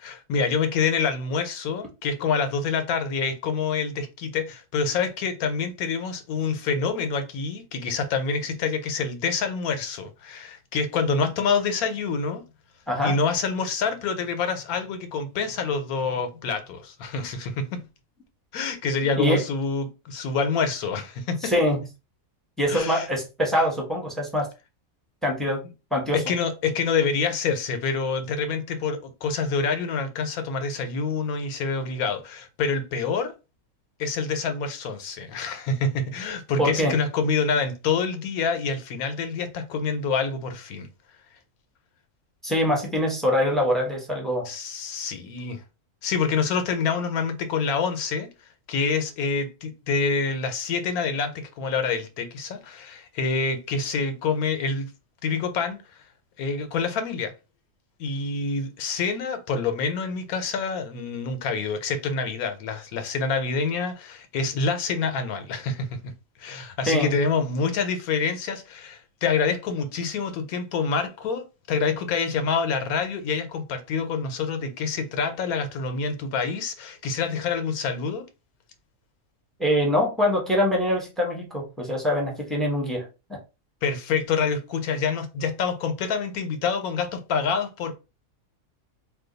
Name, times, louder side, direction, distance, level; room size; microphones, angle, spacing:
voice 1, 0.0-12.4 13.0-17.9 18.5-21.5 22.7-23.1 23.5-23.6 26.1-33.3 34.0-40.9 44.4-45.6 46.0-48.3 48.7-54.9 55.2-56.0 56.4-57.3 58.0-66.1 66.4-78.3 83.8-87.9, left 5 dB, 90° left, 1.1 m, -27 dB
voice 2, 12.9-13.2 19.2-19.4 21.4-21.8 22.6-24.5 25.2-25.6 25.9-26.2 36.6-37.0 42.4-44.5 66.9-67.1 79.6-83.4, equal, ahead, 0.6 m, -24 dB
2.6 x 2.3 x 3.8 m
omnidirectional pair, 1.5 m